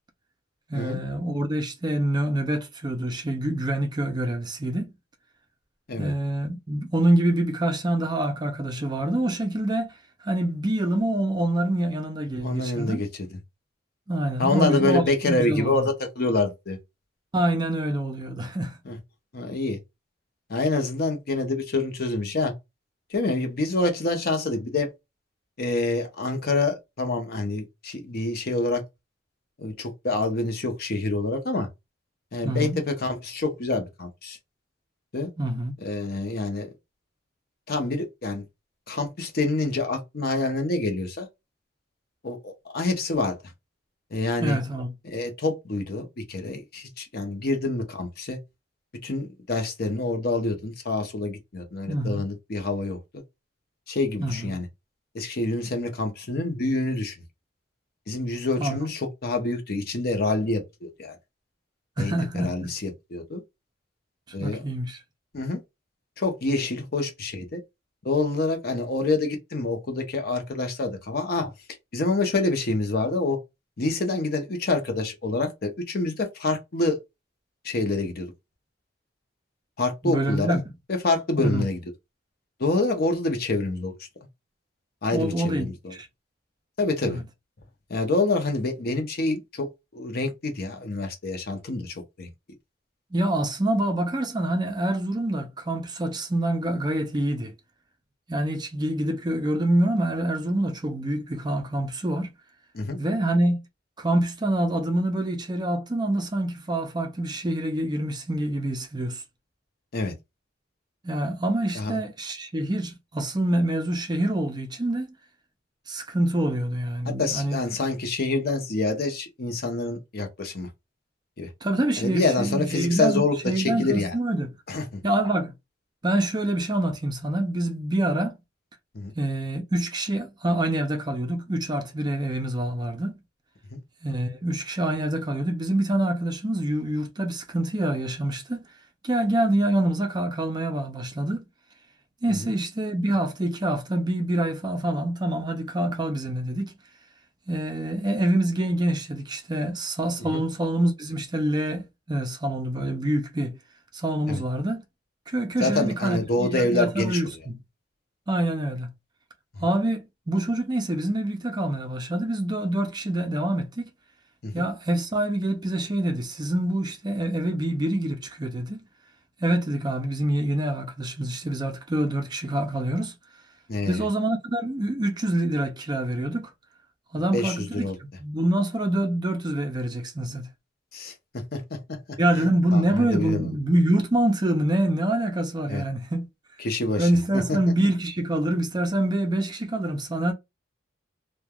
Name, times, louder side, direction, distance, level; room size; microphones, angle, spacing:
voice 1, 0.7-4.9 6.0-9.9 10.2-13.0 14.1-15.9 17.3-18.8 32.4-32.8 35.4-35.7 44.4-44.9 51.9-52.2 54.2-54.6 58.6-58.8 62.0-62.7 64.4-65.0 80.0-80.6 81.4-81.7 85.1-86.1 87.0-87.2 93.1-97.5 98.3-102.3 103.0-103.6 104.0-109.2 111.0-115.1 115.9-117.6 121.6-124.5 125.0-125.5 126.0-128.4 129.1-133.2 134.0-138.6 139.0-141.4 142.2-146.7 147.5-153.6 153.9-154.8 155.3-157.5 158.3-158.9 159.6-163.9 164.5-168.8 169.4-173.1 173.9-176.5 177.1-180.5 182.2-186.3 187.0-190.3, right 1 dB, 20° right, 0.5 m, -26 dB
voice 2, 12.4-13.1 14.4-16.8 18.8-19.0 19.3-19.8 20.5-22.5 23.1-24.9 25.6-28.8 29.6-31.7 32.3-34.4 35.1-35.3 35.8-36.7 37.7-38.4 38.9-41.3 42.2-43.4 44.1-44.6 45.0-48.4 49.0-53.2 53.9-54.7 55.1-57.1 58.1-61.2 62.0-63.4 64.3-64.6 65.3-65.6 66.2-67.6 68.0-71.5 71.9-73.4 73.8-77.0 77.6-78.3 79.8-80.6 80.9-81.8 82.6-83.9 85.0-85.9 86.8-87.2 87.9-92.3 102.7-103.0 109.9-110.1 111.7-112.0 117.0-120.7 121.4-121.5 122.0-124.1 124.7-125.0 128.9-129.1 133.7-133.8 142.3-142.5 150.2-150.4 154.3-154.4 155.6-157.2 159.6-159.7 164.4-164.6 173.7-174.1 177.3-178.0 180.9-181.1 181.5-182.5 182.7-183.5 185.7-185.8 186.6-187.6, left 2 dB, 55° left, 0.7 m, -27 dB
3.2 x 2.2 x 2.2 m
head